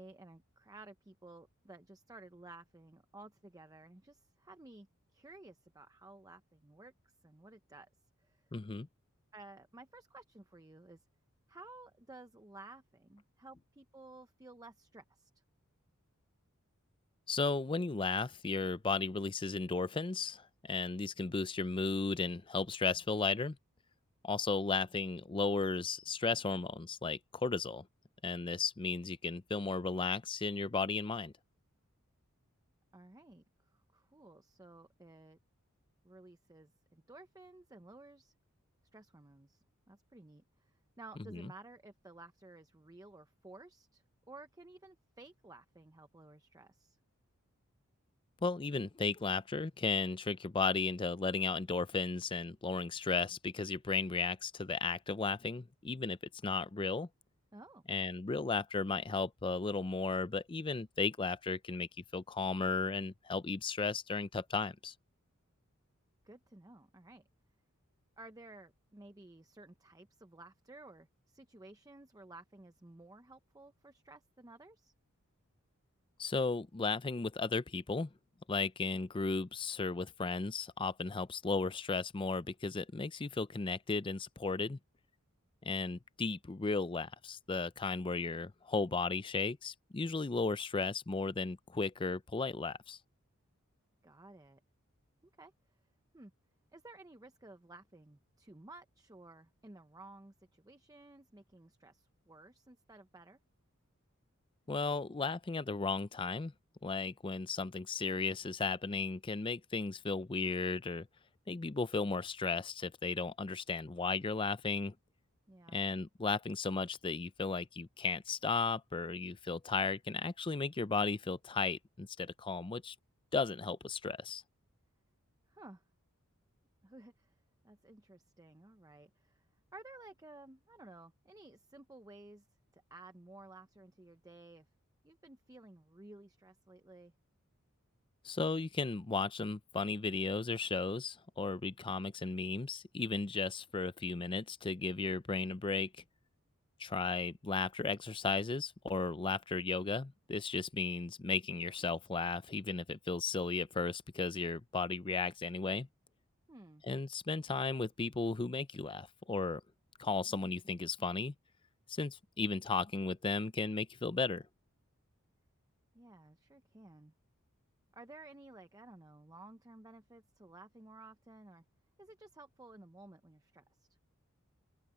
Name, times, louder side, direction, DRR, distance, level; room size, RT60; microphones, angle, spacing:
voice 1, 0.0-4.9 5.1-6.9 7.2-7.9 8.2-8.5 9.3-11.1 11.5-15.3 32.9-35.4 36.0-38.3 38.9-47.0 57.5-57.8 66.2-67.3 68.2-74.9 94.0-94.6 95.2-95.5 96.1-96.3 96.7-103.4 115.5-115.8 125.5-125.8 126.8-127.4 127.6-129.5 129.7-132.5 132.7-134.7 135.0-137.1 156.5-156.8 165.9-167.1 167.9-171.6 172.0-173.9, right 2 dB, 15° right, 0.7 m, -55 dB
voice 2, 8.5-8.9 17.3-23.6 24.2-27.9 28.2-31.3 41.3-41.5 48.4-57.1 57.9-64.9 76.2-78.1 78.5-84.8 85.6-93.0 104.7-106.5 106.8-111.1 111.5-114.9 115.7-123.0 123.3-124.4 138.2-145.9 146.8-155.9 156.9-159.6 160.0-161.3 161.9-164.4, left 4 dB, 25° left, 0.5 m, -35 dB
open air
head